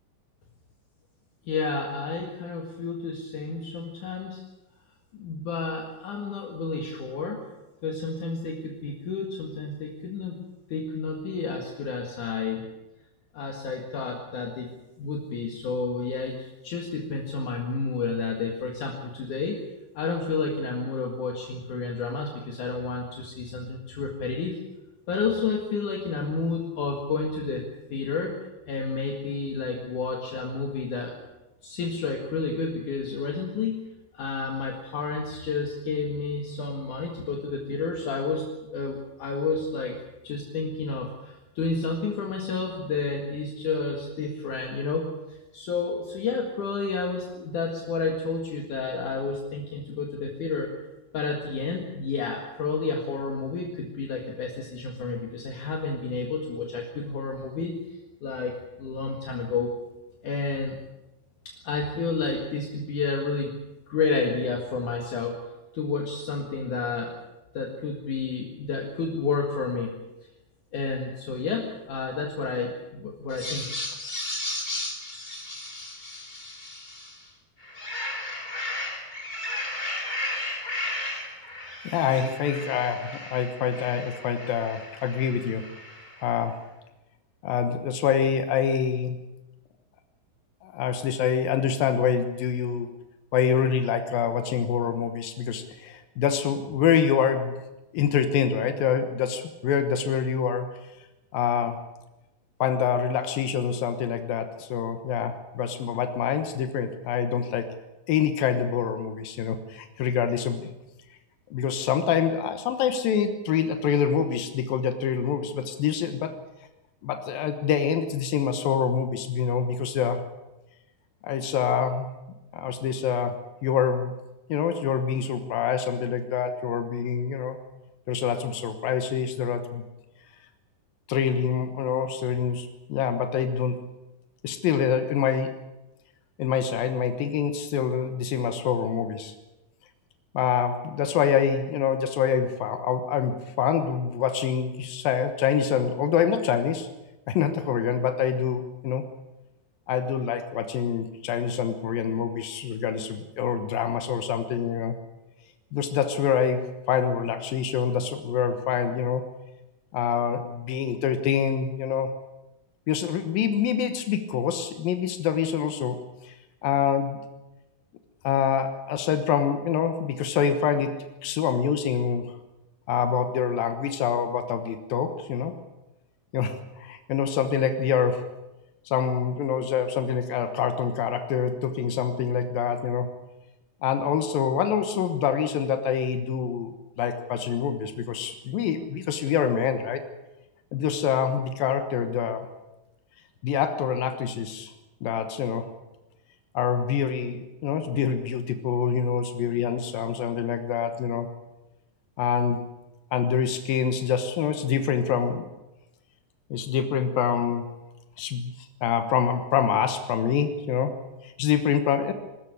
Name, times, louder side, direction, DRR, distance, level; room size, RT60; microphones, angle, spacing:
voice 1, 1.5-4.4 5.1-7.4 7.8-10.4 10.7-12.7 13.3-19.6 20.0-24.6 25.1-28.4 28.7-31.2 31.6-33.8 34.1-50.7 51.1-59.8 60.2-60.8 61.5-63.6 63.9-65.4 65.7-67.1 67.5-70.0 70.7-73.7, left 4 dB, 65° left, 1 dB, 3.3 m, -30 dB
sound 1, 73.3-77.2 77.6-86.3, left 1 dB, 15° left, 2.4 m, -35 dB
voice 2, 81.8-85.7 86.2-86.6 87.4-89.2 90.6-92.9 93.3-97.6 97.9-100.8 101.3-101.8 102.6-107.8 108.1-110.7 111.5-116.4 117.0-120.2 121.2-122.1 122.5-124.2 124.5-127.6 128.1-129.8 131.1-133.8 134.4-135.6 136.4-139.3 140.3-146.9 147.3-149.1 149.9-155.0 155.7-159.2 159.9-162.1 162.9-166.3 166.6-167.3 168.2-172.3 172.9-175.5 176.3-178.3 178.9-183.1 183.8-190.0 190.7-192.5 193.4-194.7 195.0-195.7 196.5-201.3 202.2-202.7 203.1-205.5 206.5-207.8 208.2-208.5 208.8-212.1, left 8 dB, 85° left, 9 dB, 3.0 m, -26 dB
22.0 x 13.5 x 9.9 m, 1.0 s
omnidirectional pair, 4.0 m